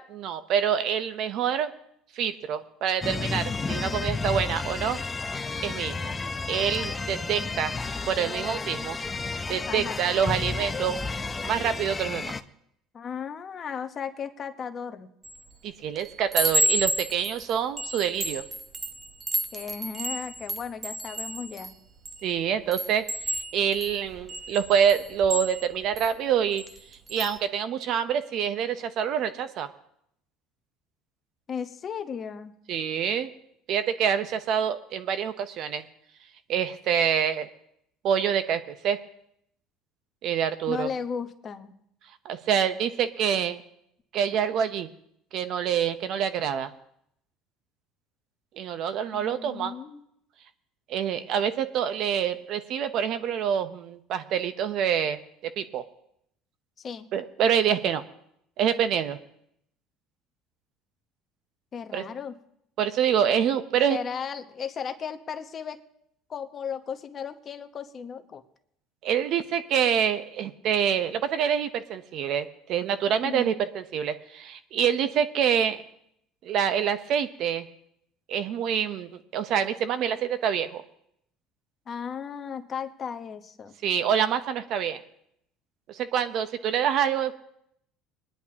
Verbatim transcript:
No, pero el mejor filtro para determinar si una comida está buena o no es mío. Él detecta, por el mismo autismo, detecta los alimentos más rápido que los demás. Ah, o sea que es catador. Y si él es catador y los pequeños son su delirio. Que, que bueno, ya sabemos ya. Sí, entonces él los puede, los determina rápido y, y aunque tenga mucha hambre, si es de rechazarlo, lo rechaza. ¿En serio? Sí, fíjate que ha rechazado en varias ocasiones este pollo de K F C y de Arturo. No le gusta. O sea, él dice que, que hay algo allí que no le, que no le agrada. Y no lo, no lo toma. Eh, a veces to, le recibe, por ejemplo, los pastelitos de, de Pipo. Sí. Pero hay días que no. Es dependiendo. Qué raro. Por eso, por eso digo, es, pero ¿Será, ¿será que él percibe cómo lo cocinaron? ¿Quién lo cocinó? ¿Cómo? Él dice que, este, lo que pasa es que él es hipersensible, naturalmente es hipersensible. Y él dice que la, el aceite es muy, o sea, dice, mami, el aceite está viejo. Ah, capta eso. Sí, o la masa no está bien. Entonces, cuando, si tú le das algo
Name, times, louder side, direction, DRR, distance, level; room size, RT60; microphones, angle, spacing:
voice 1, 0.0-1.7 2.1-5.0 5.6-6.1 6.5-7.7 8.1-9.0 9.5-11.0 11.5-12.3 15.6-18.4 22.2-26.6 27.1-29.7 32.7-33.3 33.7-35.9 36.5-37.5 38.0-39.0 40.2-40.9 42.2-43.6 44.1-44.9 45.3-46.7 48.6-49.7 50.9-55.8 57.1-58.0 58.6-59.2 61.9-62.0 62.8-64.0 69.0-75.8 76.4-77.7 78.3-80.8 83.8-85.0 85.9-87.4, right 8 dB, 60° right, 11 dB, 0.8 m, -26 dB
sound 1, 3.0-12.4, left 4 dB, 20° left, 0.6 m, -32 dB
voice 2, 9.7-10.0 12.9-15.1 19.5-21.7 31.5-32.5 40.7-41.7 49.1-50.0 56.8-57.1 61.7-62.3 63.9-65.8 66.3-68.4 73.2-73.5 81.9-83.7, left 7 dB, 40° left, 7 dB, 1.0 m, -35 dB
Chime, 15.2-15.6 16.0-22.3 22.7-26.1 26.6-26.8 27.1-27.4, right 1 dB, 20° right, 0.8 m, -31 dB
22.0 x 10.0 x 2.9 m, 0.72 s
supercardioid pair, 105°, 0 cm